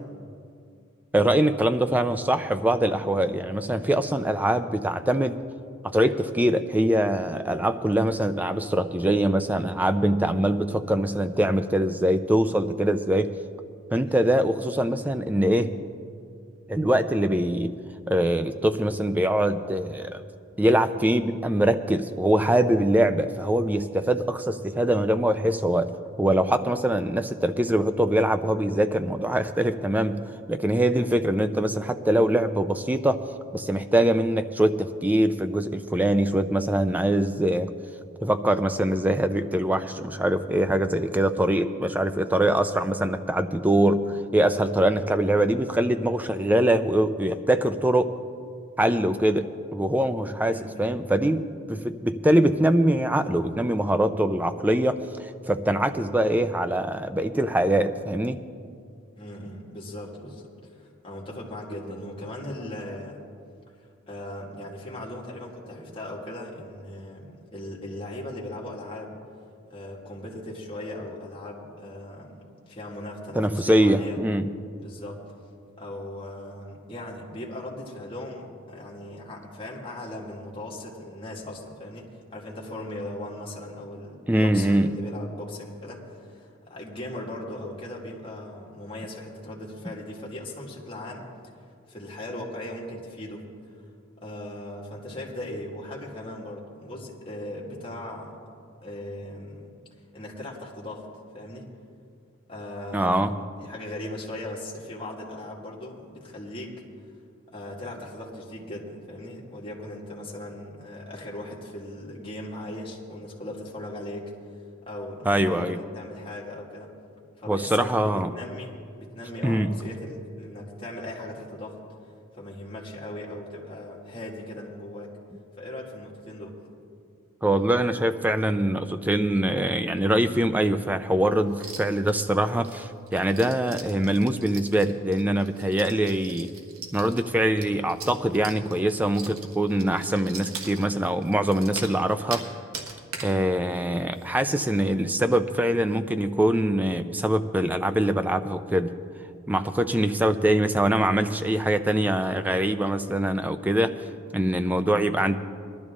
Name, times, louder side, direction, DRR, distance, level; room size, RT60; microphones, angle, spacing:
voice 1, 1.1-5.4 5.8-13.3 13.9-15.8 16.7-17.7 18.1-20.2 20.6-25.9 26.2-33.2 33.5-37.7 38.2-48.1 48.8-58.4 73.4-74.6 84.3-85.0 102.9-103.4 115.3-115.8 117.5-118.3 119.4-119.8 127.4-136.5 136.9-142.4 143.2-148.9 149.5-153.9 154.3-155.4, right 1 dB, 10° right, 9 dB, 0.4 m, -23 dB
voice 2, 50.4-50.9 59.2-63.2 64.1-69.1 69.7-74.2 74.8-75.2 75.8-91.3 91.9-93.5 93.7-93.8 94.2-98.3 98.8-99.7 100.1-101.1 101.3-101.7 102.5-106.8 107.5-114.3 114.9-116.9 117.4-121.8 122.3-125.1 125.6-126.6, left 1 dB, 25° left, -4 dB, 2.0 m, -38 dB
sound 1, 131.5-132.1 132.4-142.5 142.7-143.3 143.7-143.8 144.1-144.5 144.8-144.9 145.3-145.5, right 5 dB, 90° right, 1.5 m, -40 dB
19.0 x 12.0 x 3.7 m, 2.3 s
head